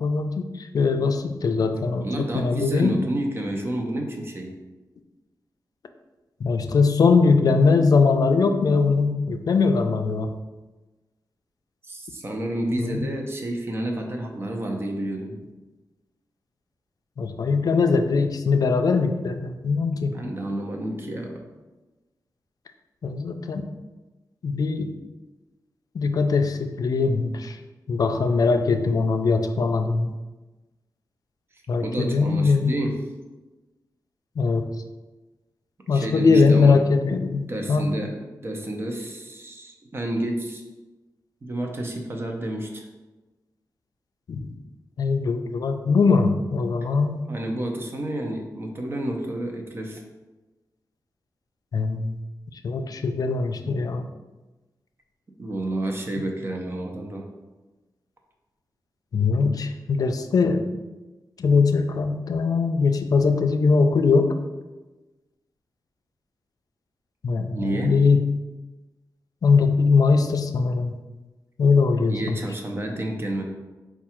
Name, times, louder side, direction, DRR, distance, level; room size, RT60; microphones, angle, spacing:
voice 1, 0.0-2.9 6.4-10.3 12.8-13.1 17.2-20.2 23.0-23.7 24.4-24.9 25.9-27.6 27.9-30.1 31.7-32.8 34.4-34.7 35.9-37.9 44.3-44.5 45.0-47.3 51.7-52.2 52.6-54.0 59.1-60.6 61.4-64.3 67.2-68.2 69.4-70.9 71.6-72.4, left 4 dB, 60° left, 6 dB, 0.4 m, -21 dB
voice 2, 2.0-4.5 11.9-15.4 20.0-21.3 31.8-32.9 35.9-36.8 37.5-38.1 38.4-40.6 41.4-42.8 47.3-50.0 55.4-57.2 67.5-67.9 72.0-73.4, right 1 dB, 35° right, 2 dB, 0.7 m, -30 dB
4.6 x 2.3 x 4.3 m, 1.2 s
wide cardioid pair, 115°, 7 cm